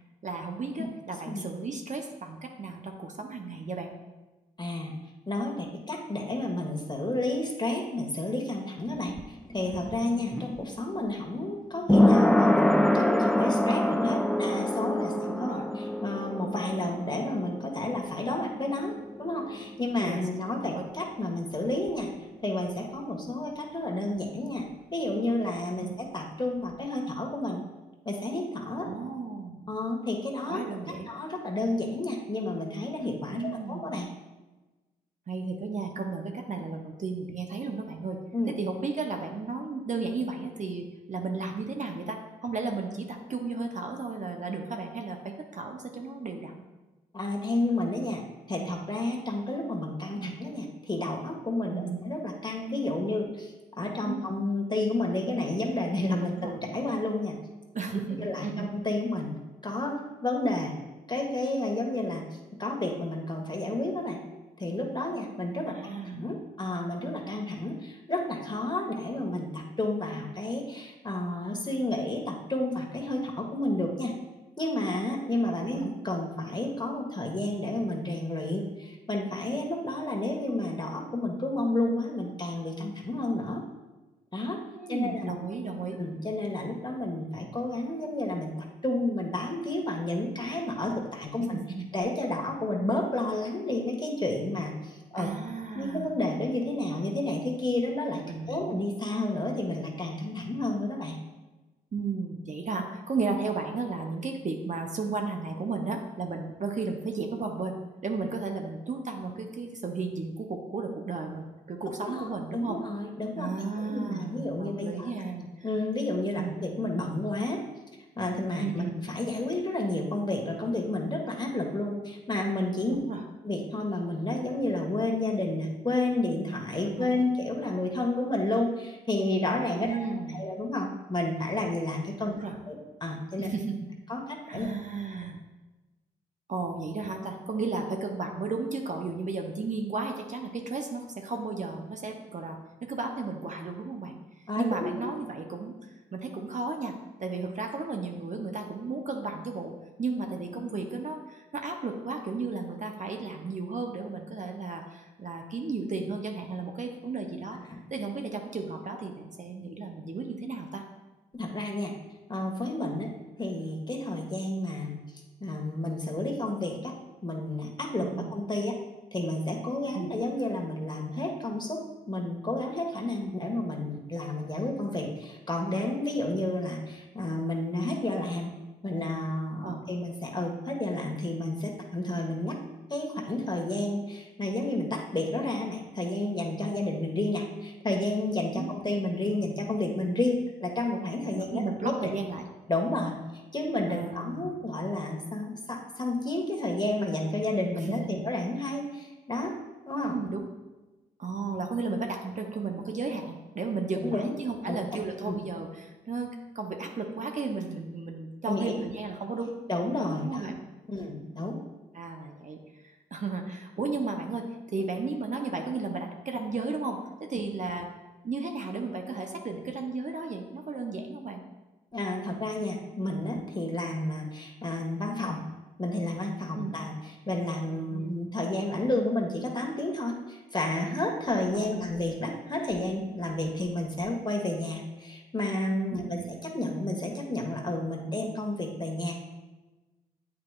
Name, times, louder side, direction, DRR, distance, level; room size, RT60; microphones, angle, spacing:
voice 1, 0.2-3.9 15.3-15.6 20.0-20.2 20.6-20.8 25.8-26.0 28.8-29.7 30.5-31.1 33.3-33.9 35.3-38.2 38.4-46.6 48.6-48.8 50.2-50.4 51.7-52.0 54.1-54.5 56.2-56.5 57.7-58.7 65.7-66.3 75.6-76.0 84.7-86.0 91.4-91.6 95.1-96.1 98.2-98.8 101.9-107.8 108.0-112.8 113.4-115.7 116.4-116.6 118.6-119.0 122.9-123.2 127.0-127.2 129.8-130.5 132.2-132.6 133.4-133.9 134.5-135.4 136.5-144.2 144.6-145.7 146.1-146.9 147.2-149.7 150.0-157.6 157.9-160.8 162.9-163.1 168.0-168.3 169.9-170.1 179.6-179.8 188.5-188.7 191.3-192.4 193.9-194.5 198.0-198.2 200.0-200.5 201.2-209.5 210.2-210.6 211.9-212.6 212.8-217.9 218.2-221.4 226.6-226.8 227.9-228.4 231.5-231.9 235.9-236.4, right 4 dB, 40° right, 3 dB, 0.8 m, -34 dB
voice 2, 4.6-4.9 5.3-22.1 22.4-27.6 28.0-28.9 29.7-30.6 31.0-34.1 38.3-38.6 47.1-48.2 48.5-57.4 58.2-59.4 59.6-60.7 61.1-62.2 62.6-64.2 64.6-74.1 74.6-83.6 84.3-84.6 84.9-85.3 86.0-88.5 88.8-91.6 91.9-95.3 95.7-101.2 112.0-115.1 115.6-117.6 118.2-123.0 123.4-130.0 130.3-132.3 132.7-132.8 133.0-133.5 134.1-134.2 134.5-134.7 144.5-145.2 150.6-150.7 157.7-157.8 161.3-161.9 162.3-163.1 163.4-165.0 165.4-166.9 167.2-168.7 169.1-178.5 178.8-182.6 182.9-191.9 192.7-199.5 199.9-200.1 204.0-204.3 204.7-204.8 205.3-205.4 208.5-208.8 209.7-210.4 210.9-211.6 221.9-225.4 225.8-226.9 227.3-239.1, left 2 dB, 25° left, 1 dB, 1.4 m, -31 dB
sound 1, 8.8-20.3 20.6-20.7, left 1 dB, 5° left, 0.4 m, -26 dB
8.3 x 4.7 x 2.4 m, 1.1 s
hypercardioid pair, 40°, 19 cm